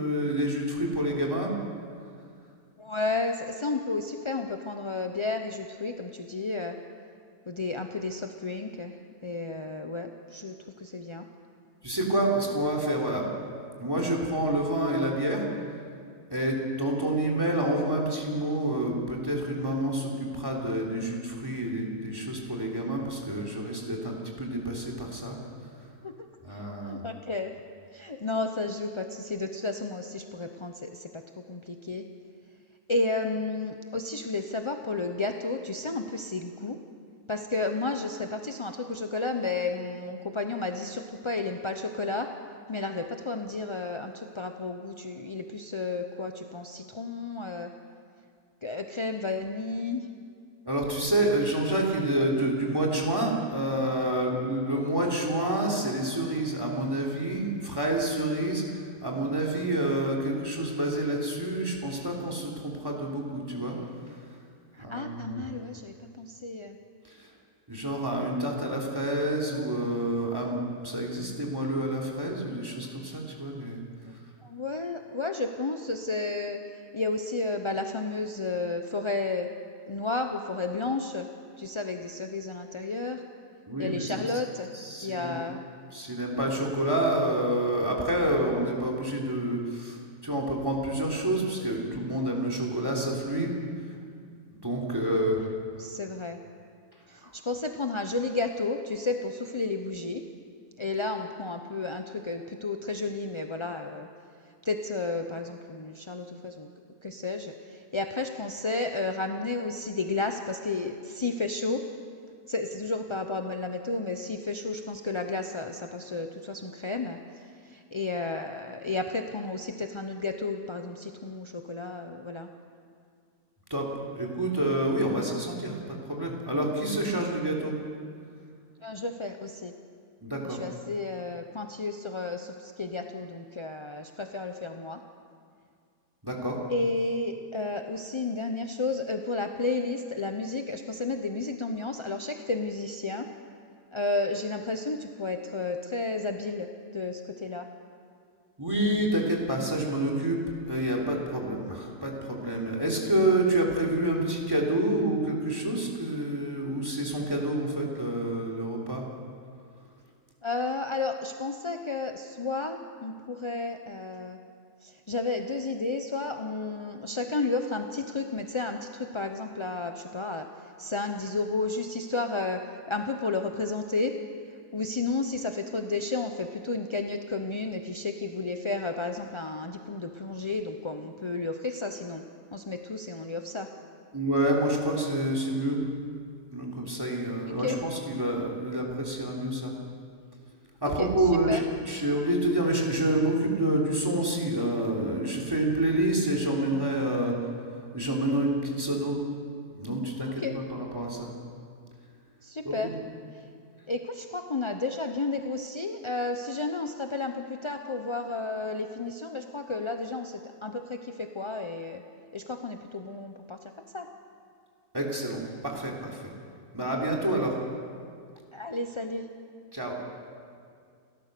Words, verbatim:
Les jus de fruits pour les gamins? Ouais, ça, ça, on peut aussi faire. On peut prendre euh, bière et jus de fruits, comme tu dis, euh, ou des, un peu des soft drinks. Et euh, ouais, je trouve que c'est bien. Tu sais quoi? Ce qu'on va faire, voilà. Moi, je prends le vin et la bière. Et dans ton email, envoie un petit mot. euh, Peut-être une maman s'occupera de- des jus de fruits et des, des choses pour les gamins, parce que je risque d'être un petit peu dépassé par ça. Euh, Ok. Non, ça joue, pas de souci. De toute façon, moi aussi, je pourrais prendre, c'est c'est pas trop compliqué. Et euh, aussi, je voulais savoir pour le gâteau, tu sais un peu ses goûts? Parce que moi, je serais partie sur un truc au chocolat, mais mon compagnon m'a dit surtout pas, il aime pas le chocolat. Mais il n'arrivait pas trop à me dire euh, un truc par rapport au goût. Tu- il est plus euh, quoi, tu penses citron, euh, c- crème, vanille? Alors tu sais, euh, Jean-Jacques, il est de- de- du mois de juin, euh, le mois de juin, c'est les cerises, à mon avis, fraises, cerises, à mon avis, euh, quelque chose basé là-dessus, je pense pas qu'on se trompera de beaucoup, tu vois. Ah, pas mal, ouais, j'avais pas pensé. euh. Genre à une tarte à la fraise, ou euh, un- ça existait moelleux à la fraise, ou des choses comme ça, tu vois, mais... Ouais, ouais, je pense. C'est... Il y a aussi euh, bah, la fameuse euh, forêt noire ou forêt blanche, tu sais, avec des cerises à l'intérieur. Il y Oui, a les mais c'est- charlottes, il y s'il a... s'il n'aime pas le chocolat, euh, après, euh, on n'est pas obligé de... Tu vois, on peut prendre plusieurs choses, parce que tout le monde aime le chocolat, sauf lui. Donc, euh, C'est vrai. Je pensais prendre un joli gâteau, tu sais, pour souffler les bougies. Et là, on prend un peu un truc euh, plutôt très joli, mais voilà, euh, peut-être euh, par exemple une charlotte aux fraises ou que sais-je. Et après, je pensais euh, ramener aussi des glaces parce que s'il fait chaud, c'est c'est toujours par rapport à la météo, mais s'il fait chaud, je pense que la glace, ça, ça passe euh, de toute façon crème. Et, euh, et après, prendre aussi peut-être un autre gâteau, par exemple citron ou chocolat, euh, voilà. top. Écoute, euh, oui, on va s'en sortir, pas de problème. Alors, qui se charge du gâteau? Euh, je le fais aussi. Je suis D'accord. assez euh, pointilleuse sur, euh, sur tout ce qui est gâteau, donc euh, je préfère le faire moi. D'accord. Et euh, aussi une dernière chose, euh, pour la playlist, la musique, je pensais mettre des musiques d'ambiance. Alors je sais que tu es musicien, euh, j'ai l'impression que tu pourrais être euh, très habile de ce côté-là. Oui, t'inquiète pas, ça je m'en occupe, il n'y a pas de problème. Pas de problème. Est-ce que tu as prévu un petit cadeau ou quelque chose que... ou c'est son cadeau en fait, le, le repas? Euh, alors je pensais que soit on pourrait... euh, j'avais deux idées, soit on, chacun lui offre un petit truc, mais tu sais, un petit truc par exemple à, je sais pas, à cinq, dix euros, juste histoire euh, un peu pour le représenter. Ou sinon, si ça fait trop de déchets, on fait plutôt une cagnotte commune. Et puis je sais qu'il voulait faire euh, par exemple un, un diplôme de plongée, donc on peut lui offrir ça sinon. On se met tous et on lui offre ça. Ouais, moi je crois que c'est c'est mieux. Donc, comme ça, il, euh, Ok, ouais, je pense qu'il va, il appréciera mieux ça. À ok, propos, euh, super. j'ai j'ai oublié de te dire, mais je, je m'occupe de- du son aussi. Euh, je fais une playlist et j'emmènerai euh, j'emmènerai une petite sono. Donc tu Ok, t'inquiètes pas par rapport à ça. Ok. super. Écoute, je crois qu'on a déjà bien dégrossi. Euh, si jamais on se rappelle un peu plus tard pour voir euh, les finitions, ben, je crois que là déjà on sait à peu près qui fait quoi et, et je crois qu'on est plutôt bon pour partir comme ça. Excellent. Parfait, parfait. Bah, à bientôt alors. Allez, salut! Ciao.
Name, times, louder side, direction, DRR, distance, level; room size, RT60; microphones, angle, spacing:
voice 1, 0.0-1.5 11.8-13.5 13.8-15.4 16.3-25.4 26.4-27.0 50.6-63.8 64.8-65.5 67.2-67.3 67.7-73.8 83.7-84.1 84.8-85.4 85.9-90.0 90.2-93.5 94.5-95.4 123.7-125.8 126.1-127.7 130.2-130.6 136.2-136.6 148.6-150.4 150.7-159.0 184.1-185.8 186.5-189.7 190.8-197.4 197.9-199.1 199.7-201.3 202.6-202.9 214.9-216.2 216.7-217.5 219.7-219.9, right 1 dB, 15° right, 0 dB, 3.3 m, -28 dB
voice 2, 2.8-6.8 7.5-8.9 9.2-11.3 26.0-26.1 26.5-27.5 27.9-32.0 32.9-36.8 37.3-42.3 42.7-47.7 48.6-50.1 64.7-66.8 74.4-76.6 76.9-79.5 79.9-81.3 81.6-83.2 83.8-84.7 85.0-85.6 95.8-96.4 97.1-100.2 100.8-104.1 104.6-106.7 107.0-111.8 112.5-117.2 117.6-122.5 128.8-129.7 130.4-135.0 136.7-143.3 143.9-147.7 160.4-164.4 164.8-174.1 174.7-182.2 182.5-183.7 187.6-187.8 191.0-191.6 200.2-200.5 202.4-202.9 203.9-212.0 212.3-214.1 218.5-219.3, left 3 dB, 30° left, 4 dB, 0.5 m, -32 dB
29.5 x 13.5 x 6.8 m, 2.2 s
omnidirectional pair, 1.7 m